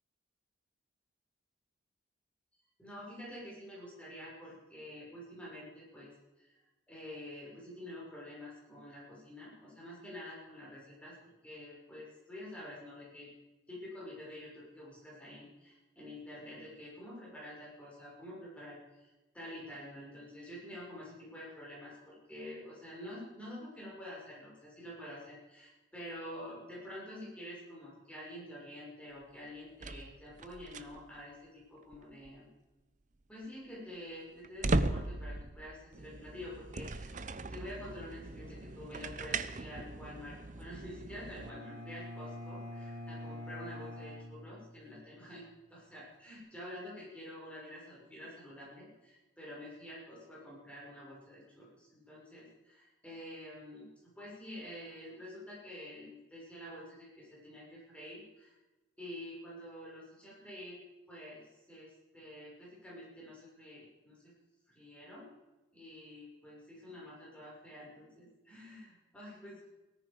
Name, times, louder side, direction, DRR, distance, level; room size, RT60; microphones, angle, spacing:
voice 1, 2.8-6.1 6.4-6.6 6.9-13.3 13.7-32.5 33.3-37.2 37.5-58.6 59.0-60.8 61.1-64.3 64.7-65.3 65.7-69.7, left 1 dB, 5° left, -6 dB, 6.4 m, -48 dB
sound 1, 29.8-31.2 31.9-32.3 34.4-41.5, right 2 dB, 40° right, 0.7 m, -38 dB
Bowed string instrument, 41.3-45.1, left 1 dB, 65° right, 5.1 m, -46 dB
18.0 x 14.0 x 5.3 m, 1.1 s
head